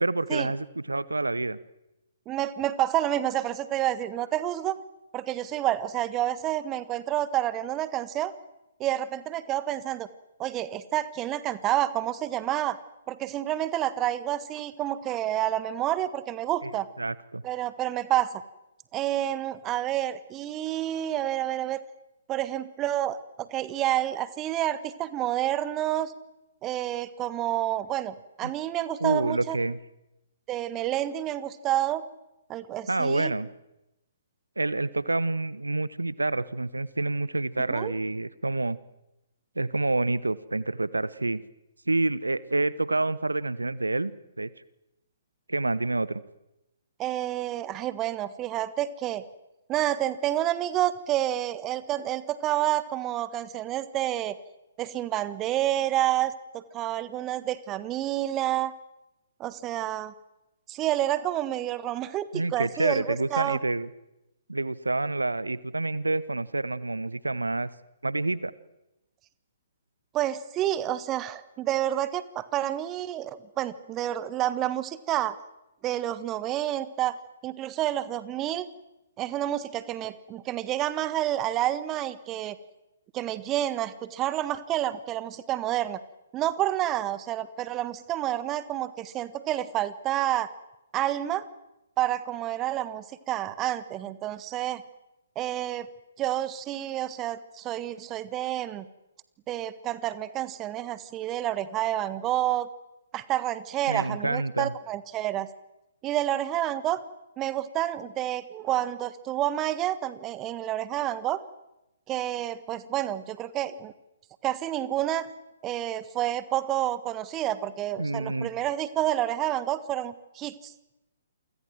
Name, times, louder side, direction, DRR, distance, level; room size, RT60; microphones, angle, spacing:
voice 1, 0.0-1.6 16.6-16.7 17.0-17.4 28.4-28.5 29.0-29.8 32.9-33.5 34.6-38.8 39.6-41.4 41.9-44.1 44.4-44.5 45.5-46.2 62.3-63.9 64.5-67.7 68.0-68.5 103.9-104.7 118.0-118.5, right 2 dB, 75° right, 19 dB, 1.1 m, -28 dB
voice 2, 2.3-4.8 5.1-8.3 8.8-10.1 10.4-12.8 13.1-16.9 17.4-18.4 18.9-21.8 22.3-26.1 26.6-29.6 30.5-32.0 32.5-33.3 37.7-37.9 47.0-49.2 49.7-54.4 54.8-58.7 59.4-60.1 60.7-63.6 70.1-75.4 75.8-77.2 77.4-78.7 79.2-82.6 83.1-86.0 86.3-90.5 90.9-91.4 92.0-94.8 95.3-95.9 96.2-98.9 99.5-102.7 103.1-105.5 106.0-107.0 107.4-111.4 112.1-113.9 114.4-115.3 115.6-120.7, right 13 dB, 20° right, 16 dB, 1.4 m, -29 dB
29.0 x 24.5 x 7.6 m, 0.93 s
figure-of-eight pair, 125°, 0 cm